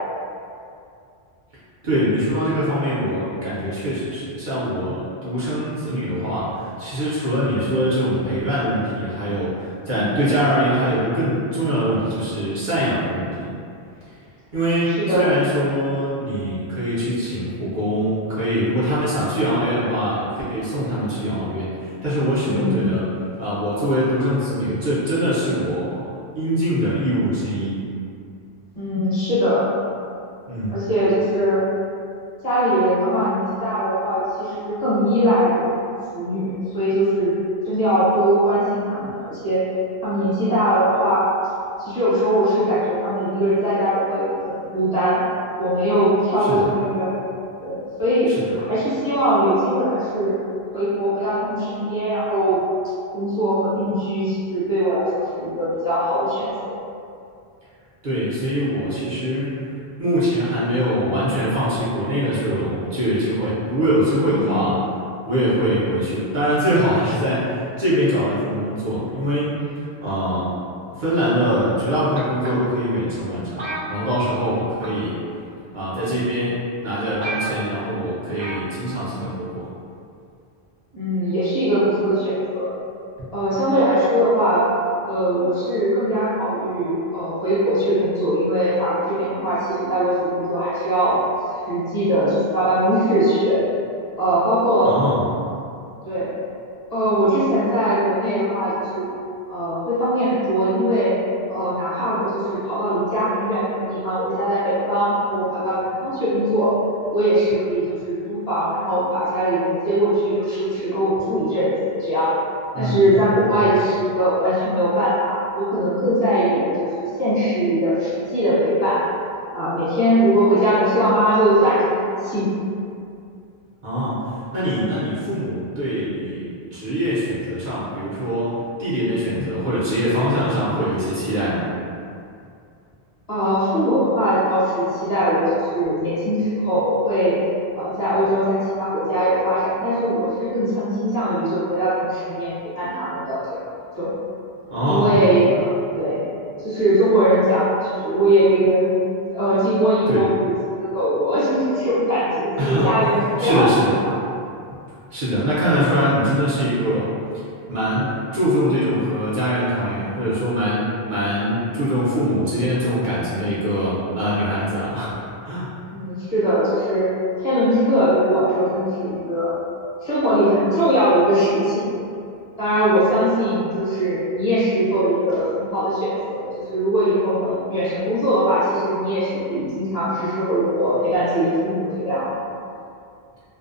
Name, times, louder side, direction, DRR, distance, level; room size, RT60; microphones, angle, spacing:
voice 1, 1.8-13.5 14.5-23.0 23.4-26.0 26.4-27.8 30.5-30.8 46.5-46.7 58.0-59.6 60.0-64.8 65.2-69.5 69.8-70.5 71.0-75.2 75.7-79.7 83.2-83.3 94.8-95.2 112.7-113.0 113.3-113.6 123.8-124.2 124.5-131.7 144.7-145.2 150.1-150.3 152.6-152.9 153.4-153.9 155.1-157.1 157.7-165.7, equal, 55° right, -11 dB, 0.7 m, -23 dB
voice 2, 15.0-15.3 22.5-22.8 28.8-29.7 30.7-31.6 32.4-35.6 36.1-37.3 37.7-39.6 40.0-41.2 41.8-45.2 45.6-47.1 47.6-48.3 48.6-50.3 50.7-52.6 53.1-56.7 64.3-64.6 80.9-82.7 83.3-84.6 85.1-91.2 91.7-93.6 94.2-94.9 96.0-96.3 96.9-99.1 99.5-101.1 101.5-106.7 107.1-112.3 112.7-119.0 119.5-122.5 133.3-137.4 137.7-143.5 144.0-144.1 144.9-146.2 146.6-148.9 149.3-153.7 154.0-154.1 155.3-155.5 165.9-167.1 167.4-169.5 170.0-171.9 172.6-182.3, equal, 40° left, -12 dB, 0.8 m, -20 dB
sound 1, 72.1-72.8 73.6-74.5 74.8-75.1 76.0-76.1 76.6-76.7 76.9-77.0 77.2-77.9 78.4-78.7 79.0-79.1, right 2 dB, 85° right, 0.9 m, -30 dB
2.6 x 2.0 x 2.4 m, 2.4 s
omnidirectional pair, 1.1 m